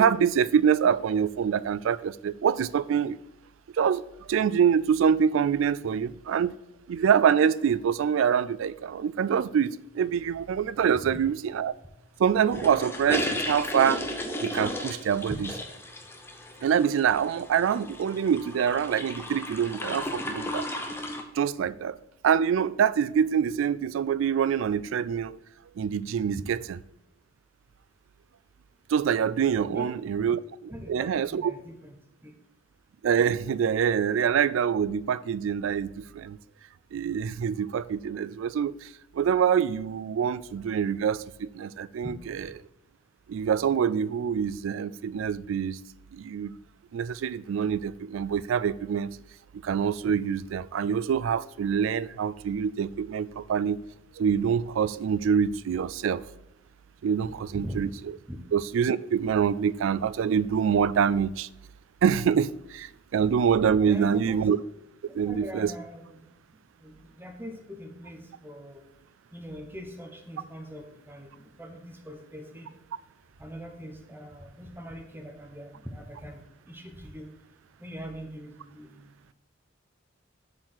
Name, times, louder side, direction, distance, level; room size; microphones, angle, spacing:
voice 1, 0.0-3.2 3.8-6.6 6.9-11.7 12.2-14.0 14.4-15.3 16.6-20.6 21.3-22.0 22.2-25.4 25.8-26.8 28.9-31.5 33.0-36.4 36.9-38.9 39.1-42.2 43.3-45.8 46.1-46.6 46.9-49.2 49.6-53.8 54.2-56.2 57.0-57.9 58.5-61.5 62.0-64.6 65.1-65.7, right 7 dB, 75° right, 0.3 m, -25 dB
sound 1, 12.5-21.2, left 1 dB, 10° left, 0.8 m, -35 dB
voice 2, 30.7-32.0 32.2-32.3 42.0-42.1 57.5-57.9 58.3-58.4 63.8-64.4 65.1-66.2 66.8-68.8 69.3-72.7 73.4-77.3 77.8-79.3, equal, 10° right, 1.1 m, -42 dB
7.5 x 4.9 x 6.1 m
head